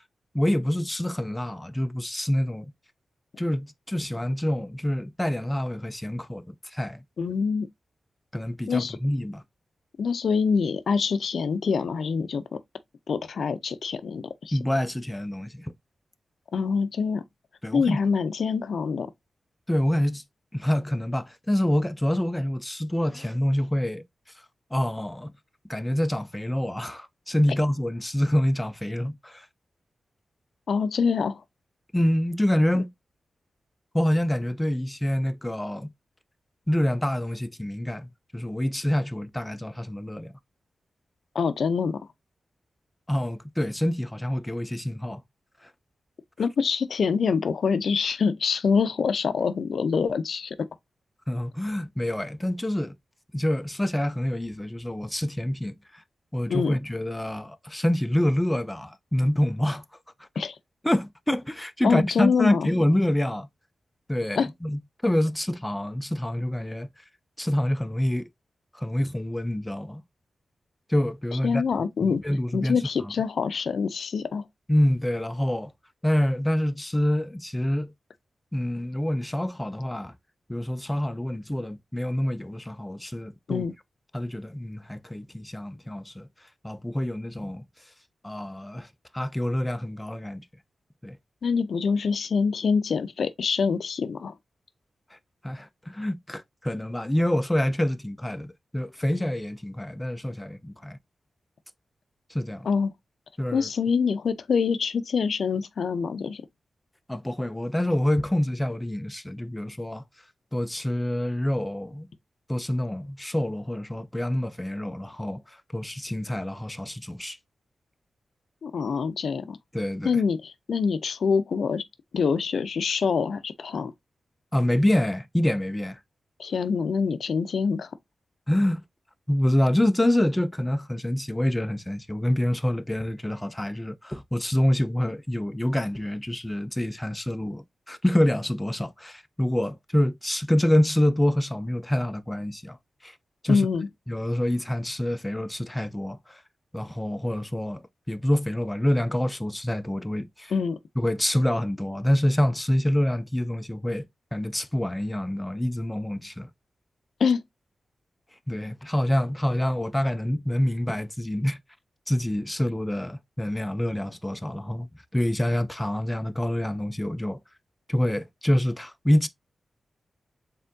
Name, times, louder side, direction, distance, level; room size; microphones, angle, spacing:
voice 1, 0.3-2.7 3.4-7.0 8.3-9.4 14.5-15.7 17.6-18.0 19.7-20.2 20.5-24.0 24.4-24.5 24.7-25.3 25.7-29.5 31.9-32.9 33.9-35.9 36.7-40.3 43.1-45.2 45.6-45.7 51.3-52.9 53.3-56.0 56.3-59.8 60.2-60.3 60.8-63.5 64.1-67.0 67.4-68.3 68.7-70.0 70.9-71.6 72.1-73.1 74.7-75.7 76.0-77.9 78.5-80.1 80.5-83.7 84.1-86.3 86.6-87.6 88.2-88.9 89.1-90.4 91.0-91.2 95.1-95.2 95.4-101.0 102.3-102.7 103.4-103.7 107.1-110.0 110.5-112.1 112.5-117.4 119.7-120.1 124.5-126.0 128.5-128.8 129.3-142.8 143.0-143.2 143.4-143.7 144.1-146.4 146.7-150.5 151.0-156.5 158.5-161.6 162.1-167.4 167.9-169.3, left 1 dB, 10° left, 0.3 m, -26 dB
voice 2, 7.2-7.7 8.7-9.0 10.0-12.6 13.1-14.6 16.5-17.2 17.7-19.1 30.7-31.4 41.3-42.0 46.4-50.6 56.5-56.8 60.4-60.5 61.8-62.7 64.4-64.5 71.4-72.2 72.5-74.4 83.5-83.7 91.4-94.3 102.6-102.9 103.5-106.4 118.6-119.6 120.0-121.8 122.1-123.9 126.4-127.9 143.5-143.9 150.5-150.8 157.2-157.4, left 5 dB, 80° left, 0.4 m, -25 dB
4.3 x 3.6 x 2.5 m
wide cardioid pair, 125°, 0 cm